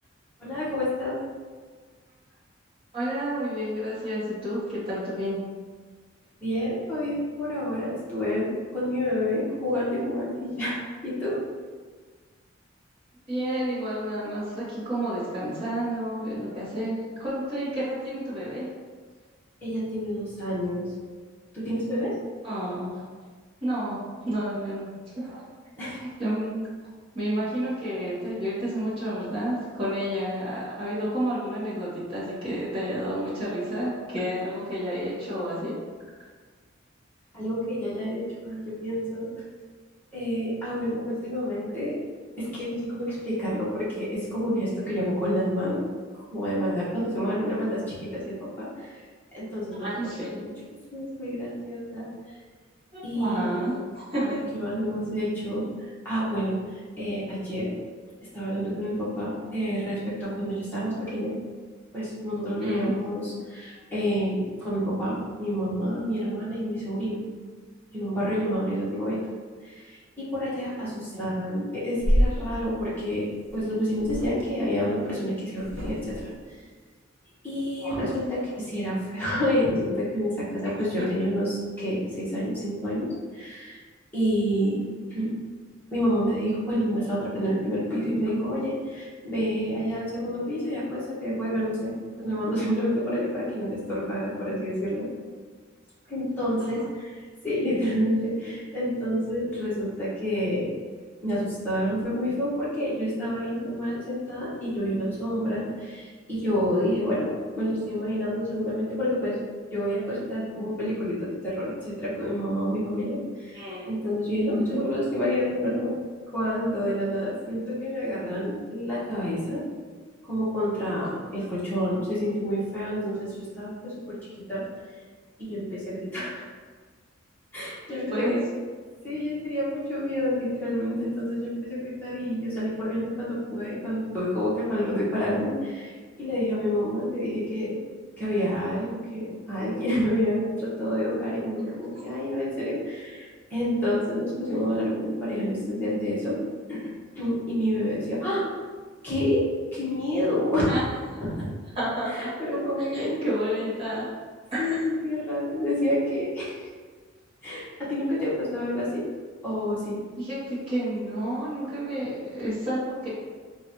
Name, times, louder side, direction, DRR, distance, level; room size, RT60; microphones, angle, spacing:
voice 1, 0.4-1.2 6.4-11.4 19.6-20.8 21.5-22.2 25.8-26.0 37.3-39.3 40.1-42.0 42.4-45.8 46.3-49.0 49.3-50.5 50.9-52.1 53.0-53.6 54.2-55.7 56.0-56.6 57.0-57.7 58.3-61.3 61.9-67.2 67.9-69.2 69.6-76.3 77.4-83.8 84.1-84.8 85.1-85.3 85.9-95.1 96.1-100.7 101.2-109.3 109.7-116.0 116.3-119.6 120.2-124.2 124.5-124.6 125.4-126.4 127.5-128.4 129.0-137.8 138.2-146.4 146.7-148.5 149.0-149.4 149.7-150.7 151.2-151.5 152.1-153.3 154.6-156.7 157.4-159.0 159.4-160.0, equal, 10° left, -10 dB, 1.2 m, -28 dB
voice 2, 2.9-5.4 13.3-18.7 22.4-23.1 23.6-24.0 24.2-25.4 25.9-26.7 27.1-35.7 49.8-50.3 52.9-54.5 62.6-62.9 71.1-71.3 77.8-78.1 80.6-80.7 81.0-81.1 113.5-113.9 128.1-128.4 144.5-144.6 150.6-150.8 151.7-152.3 152.9-154.1 154.5-154.8 160.2-163.1, equal, 30° right, -12 dB, 1.1 m, -30 dB
sound 1, 72.0-72.4 73.4-73.6 73.9-74.4 75.6-76.3, equal, 85° right, 0.8 m, -25 dB
3.9 x 2.5 x 2.9 m, 1.5 s
head